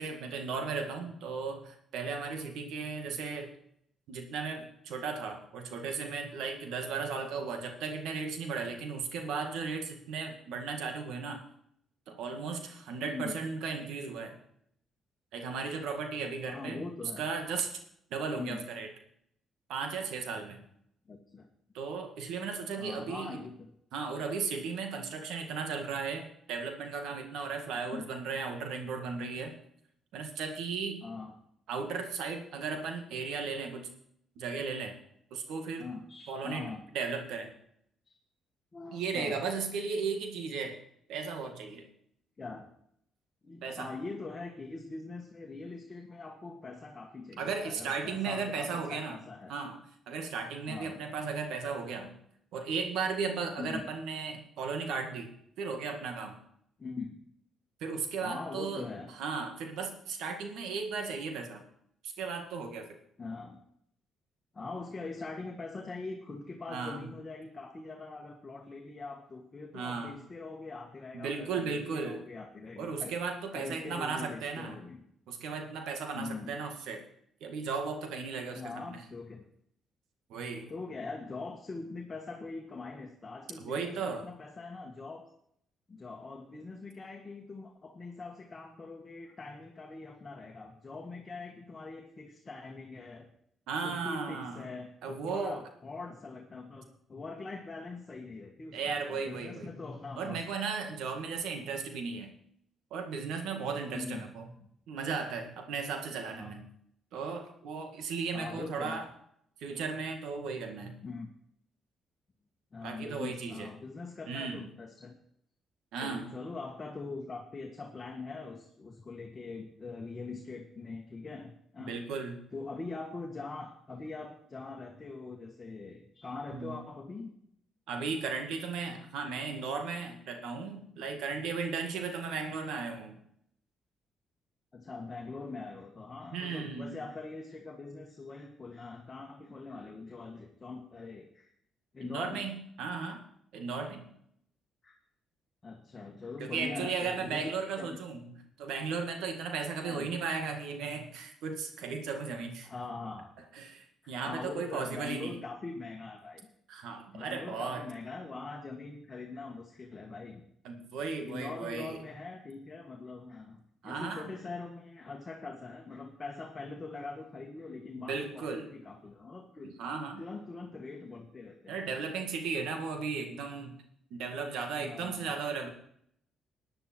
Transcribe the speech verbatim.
मैं तो इंदौर में रहता हूँ, तो पहले हमारी सिटी के जैसे जितना मैं छोटा था, और छोटे से मैं लाइक दस बारह साल का हुआ जब तक इतने रेट्स नहीं बढ़ा, लेकिन उसके बाद जो रेट्स इतने बढ़ना चालू हुए ना, तो ऑलमोस्ट हंड्रेड परसेंट का इंक्रीज हुआ है। लाइक हमारी जो प्रॉपर्टी है अभी घर हाँ पे, वो तो है। उसका जस्ट डबल हो गया उसका रेट पाँच या छः साल में। अच्छा। तो इसलिए मैंने सोचा कि हाँ अभी, हाँ ये तो। हाँ, और अभी सिटी में कंस्ट्रक्शन इतना चल रहा है, डेवलपमेंट का काम इतना हो रहा है, फ्लाईओवर्स बन रहे हैं, आउटर रिंग रोड बन रही है। मैंने सोचा कि हाँ आउटर साइड अगर अपन एरिया ले लें, कुछ जगह ले लें, उसको फिर हाँ कॉलोनी हाँ डेवलप करें। ये रहेगा हाँ। बस, इसके लिए एक ही चीज़ है, पैसा बहुत चाहिए। क्या? पैसा। हाँ ये तो है कि इस बिजनेस में, रियल एस्टेट में आपको पैसा काफी चाहिए। अगर अगर स्टार्टिंग में पैसा अगर होगा पैसा तो हो गया सब ना, पैसा है। हाँ, अगर स्टार्टिंग में भी हाँ अपने पास अगर पैसा हो गया, और एक बार भी अपन अगर हम्म अपन ने कॉलोनी काट दी, फिर हो गया अपना काम। हम्म। फिर उसके हाँ बाद तो, वो तो है। हाँ, फिर बस स्टार्टिंग में एक बार चाहिए पैसा, उसके बाद तो हो गया फिर। हाँ हाँ उसके स्टार्टिंग में पैसा चाहिए, खुद के पास जमीन हो हाँ जाएगी काफी ज्यादा, अगर प्लॉट ले लिया आप तो फिर तो आप हाँ, बेचते रहोगे आते रहेगा बिल्कुल पैसा, बेचते बिल्कुल। रहोगे आते और रहेगा, उसके बाद तो पैसा खरीदते इतना बना रहोगे सकते हैं बेचते ना, रहोगे। उसके बाद इतना पैसा बना सकते हैं ना हम्म। उससे, कि अभी जॉब वॉब तो कहीं नहीं लगे उसके हाँ सामने। तो क्या। वही। तो क्या यार, जॉब से उतने पैसा कोई कमाई नहीं सकता आजकल। वही बिजनेस तो। में इतना पैसा है ना, जॉब जॉब और बिजनेस में क्या है कि तुम अपने हिसाब से काम करोगे, टाइमिंग का भी अपना रहेगा। जॉब में क्या है कि तुम्हारी एक फिक्स टाइमिंग है, छुट्टी फिक्स है, हाँ, अब वो, थोड़ा ऑड सा लगता है, अपना वर्क लाइफ बैलेंस सही नहीं रहती उसमें। यार वही वही बिजनेस वही। में तो अपना और मेरे को है मस्त। ना जॉब में जैसे इंटरेस्ट भी नहीं है, और बिजनेस में बहुत इंटरेस्ट है हम्म। मेरे को, मजा आता है अपने हिसाब से चलाने में। हाँ तो वो इसलिए मेरे हाँ वो को तो थोड़ा है। फ्यूचर में तो वही करना है। हम्म। हाँ बाकी तो वही बिजनेस, चीज है। हाँ बिजनेस करना है तो हम्म। बेस्ट है। तो हाँ चलो, आपका तो काफी अच्छा प्लान है उस उसको लेके, रियल एस्टेट में, ठीक है। हाँ, बिल्कुल। तो अभी आप जहाँ अभी आप जहाँ रहते हो, जैसे कहाँ रहते हो आप अभी? अभी करंटली तो मैं, हाँ, मैं इंदौर में रहता हूँ। लाइक करंटली अभी इंटर्नशिप है, तो मैं बैंगलोर में आया हूँ। अच्छा बैंगलोर में आए हो, तो हाँ मतलब वैसे हम्म। आपका रियल एस्टेट का बिजनेस वही खोलना, कहाँ पे खोलने वाले हो? जॉन जॉन अरे इंदौर इंदौर में में? ही। हाँ हाँ, इंदौर में। अच्छा चलो क्योंकि बढ़िया एक्चुअली है अगर मैं तो मुझे बैंगलोर का क्या। सोचूं, तो बैंगलोर में तो इतना पैसा कभी हो ही नहीं हाँ पाएगा कि मैं कुछ खरीद सकूं जमीन। हाँ हाँ यहाँ हाँ पे तो वो कोई तो है, पॉसिबल ही बैंगलोर नहीं। काफी महंगा है भाई। हाँ, अरे बैंगलोर काफी बहुत। महंगा है, वहाँ जमीन खरीदना मुश्किल है भाई। वही वही इंदौर वही। इंदौर में है ठीक है, मतलब हाँ हाँ ऐसे छोटे हाँ, शहरों में अच्छा खासा है, मतलब पैसा पहले तो लगा दो खरीद लो, लेकिन बाद में बिल्कुल। कॉस्ट भी काफी ज्यादा, मतलब हाँ हाँ, तुरंत तुरंत रेट बढ़ते रहते यार हैं। डेवलपिंग सिटी है ना वो, अभी एकदम डेवलप, ज़्यादा एकदम से हाँ ज़्यादा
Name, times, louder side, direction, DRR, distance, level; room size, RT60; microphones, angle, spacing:
voice 1, 0.0-3.5 4.1-11.4 12.1-14.3 15.3-16.8 17.2-17.7 18.1-18.9 19.7-20.6 21.7-23.4 23.9-29.5 30.1-31.0 31.7-33.9 34.4-35.0 35.3-35.9 36.3-36.7 36.9-37.5 38.9-40.8 41.1-41.9 43.6-43.9 47.4-49.2 49.5-49.8 50.1-52.1 52.5-56.4 57.8-58.9 59.1-61.6 62.0-62.9 66.7-67.1 69.7-70.1 71.1-72.2 72.8-74.8 75.3-77.0 77.4-79.0 80.3-80.7 83.6-84.3 93.7-94.6 95.0-95.6 98.7-99.7 100.2-102.3 102.9-104.5 104.9-106.6 107.1-109.1 109.6-111.0 112.8-113.7 114.3-114.7 115.9-116.4 121.9-122.4 126.5-126.8 127.9-133.2 136.3-137.0 142.0-143.2 143.5-144.1 146.4-152.7 153.6-155.3 156.7-157.8 160.6-162.0 163.8-164.3 168.1-168.7 169.8-170.2 171.7-173.8 174.1-175.7, right 5 dB, 85° right, 5 dB, 1.9 m, -36 dB
voice 2, 12.9-13.3 16.5-17.2 18.3-18.6 21.1-21.5 21.8-21.9 22.8-23.7 27.8-28.1 31.0-31.3 35.8-36.8 38.0-38.2 38.7-39.4 42.4-42.7 43.4-49.5 50.7-51.3 53.6-53.9 56.8-57.1 58.2-59.1 63.2-63.6 64.5-73.1 73.5-75.0 76.1-76.6 78.5-79.4 80.5-85.2 85.9-93.3 93.8-100.4 103.8-104.3 106.4-106.5 108.3-109.0 111.0-111.3 112.7-115.1 116.0-122.0 122.5-127.3 134.7-141.5 141.9-142.5 144.8-145.0 145.6-147.5 147.8-148.0 149.8-150.1 152.6-153.3 154.0-156.5 157.1-160.4 161.2-163.6 163.8-169.8 170.2-172.1 174.7-175.5, left 3 dB, 30° left, 1 dB, 1.8 m, -43 dB
13.0 x 10.5 x 4.5 m, 0.69 s
cardioid pair, 90°, 0 cm